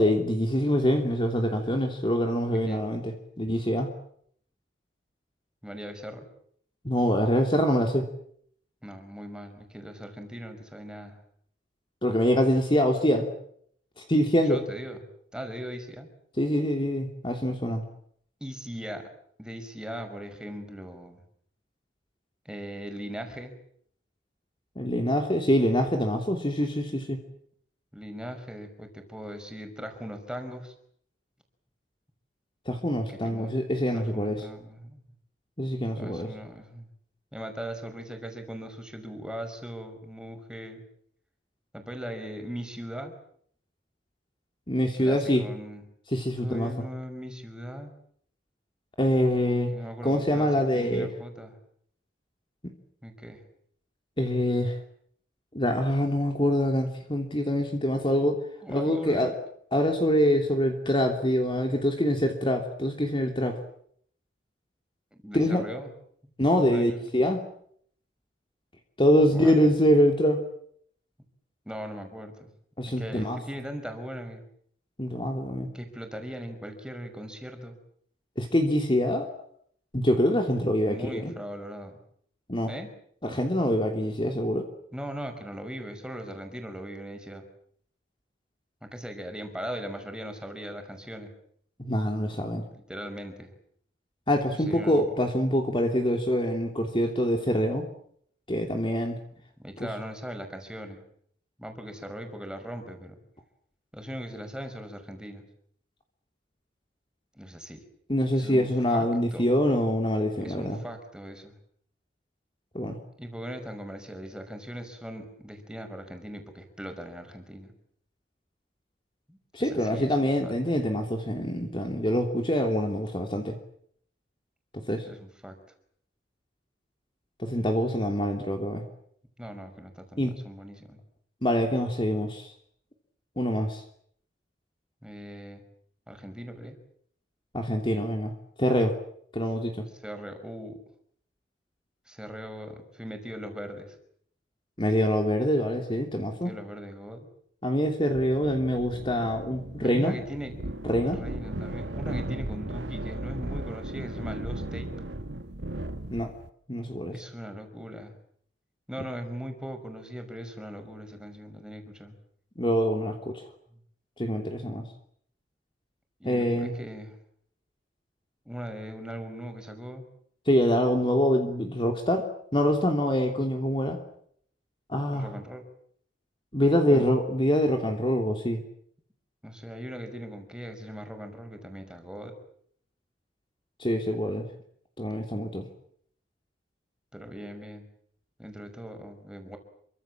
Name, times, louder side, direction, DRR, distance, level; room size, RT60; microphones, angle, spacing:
voice 1, 0.0-3.9 6.8-8.1 12.0-13.3 14.0-14.6 16.4-17.8 24.8-27.2 32.7-34.4 35.6-36.3 44.7-45.4 46.1-46.7 49.0-49.7 50.0-51.1 52.6-52.7 54.2-54.7 55.5-58.4 58.7-59.3 59.7-63.6 65.3-65.6 66.4-67.4 69.0-70.4 72.8-73.4 75.0-75.7 78.4-79.3 79.9-81.3 82.5-82.7 83.2-84.6 91.8-92.6 94.3-97.9 98.5-99.2 99.8-99.9 108.1-110.8 112.7-113.0 119.5-123.6 124.7-125.1 127.4-128.8 130.2-130.3 131.4-132.5 133.4-133.8 137.5-138.3 138.6-138.9 139.3-139.8 144.8-146.5 147.6-150.2 150.9-151.2 156.1-156.3 156.7-157.2 162.6-163.4 164.2-164.8 166.2-166.7 170.5-172.2 172.5-174.0 174.9-175.3 176.5-178.6 183.8-184.4 185.0-185.6, equal, 25° left, 4 dB, 3.1 m, -25 dB
voice 2, 2.5-2.9 3.3-3.5 5.6-6.3 8.8-11.2 14.5-15.0 15.3-16.1 18.4-19.1 19.4-21.2 22.5-23.5 27.9-30.7 33.1-33.6 33.9-35.0 35.9-36.9 37.3-40.8 41.7-43.1 45.0-45.8 46.4-47.9 49.7-51.6 53.0-53.4 58.2-58.3 58.6-59.4 65.2-65.9 66.6-67.1 69.3-69.7 71.7-72.5 72.9-74.4 75.7-77.8 80.8-82.0 82.7-82.9 84.9-87.4 88.8-91.3 92.7-93.5 94.7-95.0 99.6-101.0 101.6-103.2 103.9-105.4 107.4-107.8 108.3-109.5 110.4-111.6 113.2-117.7 119.3-120.5 125.1-125.5 129.4-131.0 135.0-135.6 136.1-136.8 140.0-140.8 142.1-143.9 146.4-147.3 149.8-150.5 151.1-154.9 157.1-158.1 158.9-162.1 166.2-167.1 168.5-170.0 175.1-175.6 176.9-177.1 179.4-182.3 187.1-187.8 188.4-189.6, equal, 5° right, 6 dB, 5.5 m, -39 dB
sound 1, 148.1-156.5, right 1 dB, 70° right, 1.7 m, -36 dB
28.5 x 25.0 x 7.5 m, 0.65 s
head